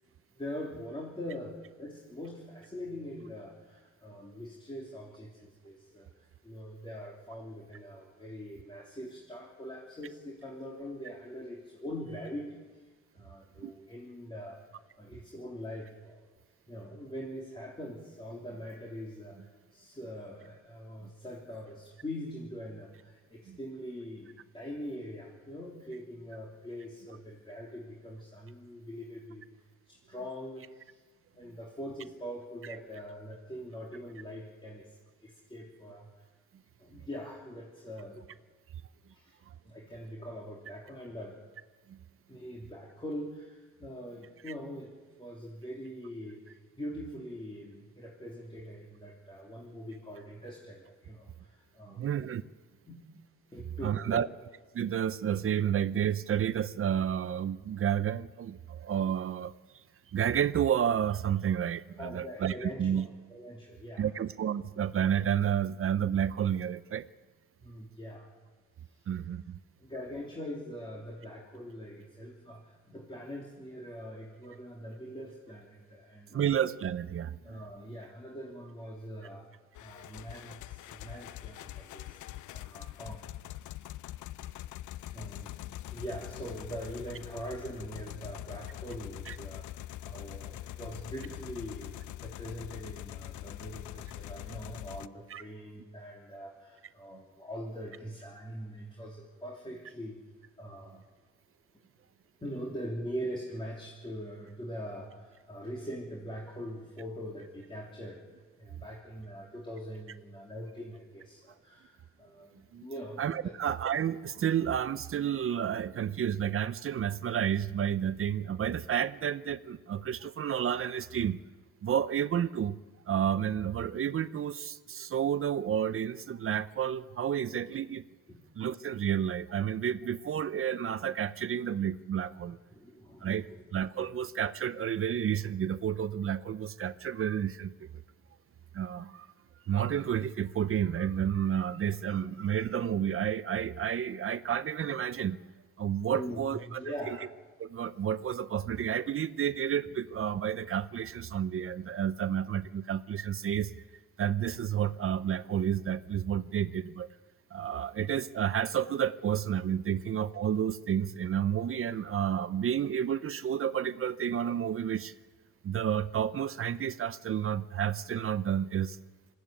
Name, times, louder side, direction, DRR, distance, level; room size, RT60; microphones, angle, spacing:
voice 1, 0.4-12.9 13.1-14.6 15.0-16.2 16.7-29.5 29.9-31.0 31.3-34.9 35.2-36.3 36.8-38.2 39.1-39.4 39.6-41.4 42.3-44.9 45.2-52.1 52.9-53.1 53.5-54.3 62.0-64.1 67.6-68.2 68.9-69.1 69.8-76.5 77.5-79.5 79.8-83.5 85.1-100.2 100.6-101.0 102.4-113.5 128.3-128.4 132.5-133.6 146.1-147.2 159.9-160.0, equal, 15° left, -3 dB, 3.3 m, -43 dB
voice 2, 51.9-52.4 53.8-54.3 54.7-59.5 60.1-63.1 64.0-67.0 69.1-69.6 76.3-77.6 89.3-89.4 95.3-95.4 112.7-112.9 113.2-121.4 121.8-122.8 123.1-128.0 128.6-132.6 133.2-133.5 133.7-137.7 138.7-139.3 139.7-145.4 145.8-146.8 147.6-153.7 154.2-157.1 157.5-165.1 165.6-169.0, right 9 dB, 45° right, 15 dB, 0.7 m, -30 dB
sound 1, 79.8-95.1, left 14 dB, 75° left, 0.5 m, -43 dB
20.0 x 15.0 x 9.0 m, 1.3 s
cardioid pair, 90°, 30 cm